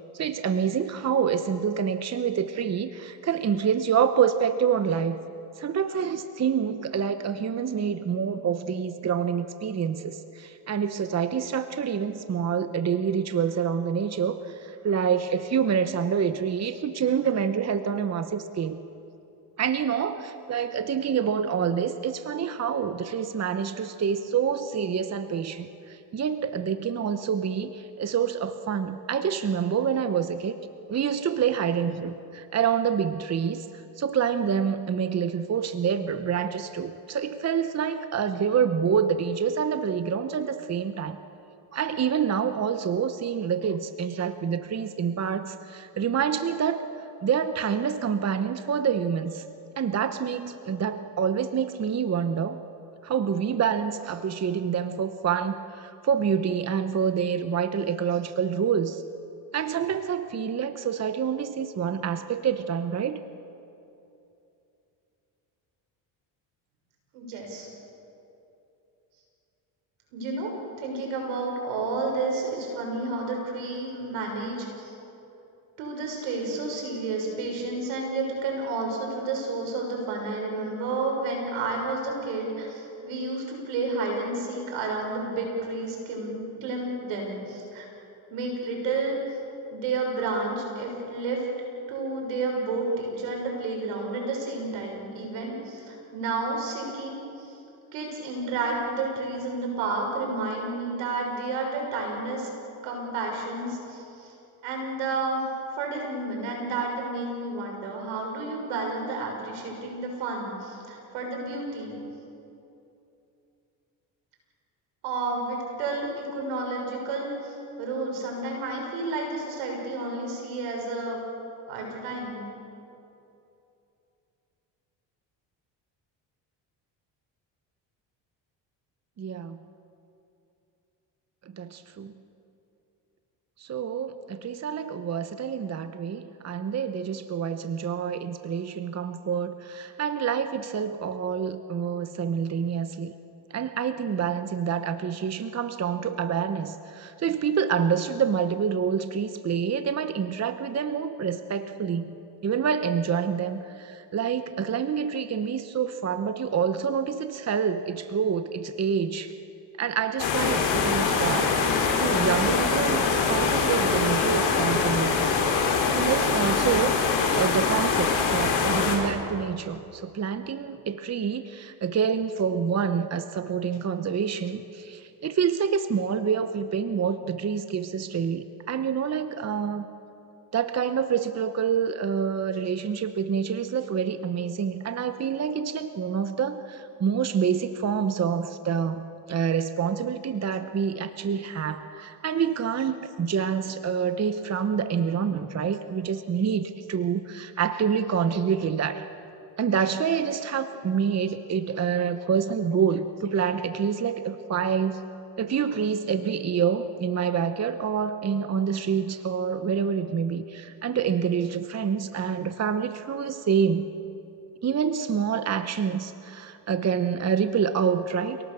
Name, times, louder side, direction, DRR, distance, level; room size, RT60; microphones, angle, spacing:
voice 1, 0.1-5.2 5.6-18.8 19.6-30.6 30.9-41.2 41.7-46.8 47.2-49.4 49.8-52.6 53.0-59.0 59.5-63.2 129.2-129.6 131.5-132.1 133.6-143.1 143.5-152.1 152.4-159.3 159.8-165.2 165.9-179.8 180.5-189.0 189.3-199.0 199.6-205.0 205.4-213.8 214.6-218.4, right 7 dB, 35° right, 10 dB, 1.0 m, -27 dB
voice 2, 67.1-67.7 70.1-70.5 70.8-74.9 75.8-87.9 88.3-89.2 89.7-91.5 91.9-97.6 97.9-102.5 102.8-104.3 104.6-105.4 105.7-112.0 115.0-121.2 121.7-122.5, right 3 dB, 90° right, 1 dB, 6.4 m, -31 dB
sound 1, 160.2-169.0, left 5 dB, 80° left, 5.3 m, -24 dB
29.5 x 18.0 x 7.1 m, 2.8 s
supercardioid pair, 90°, 45 cm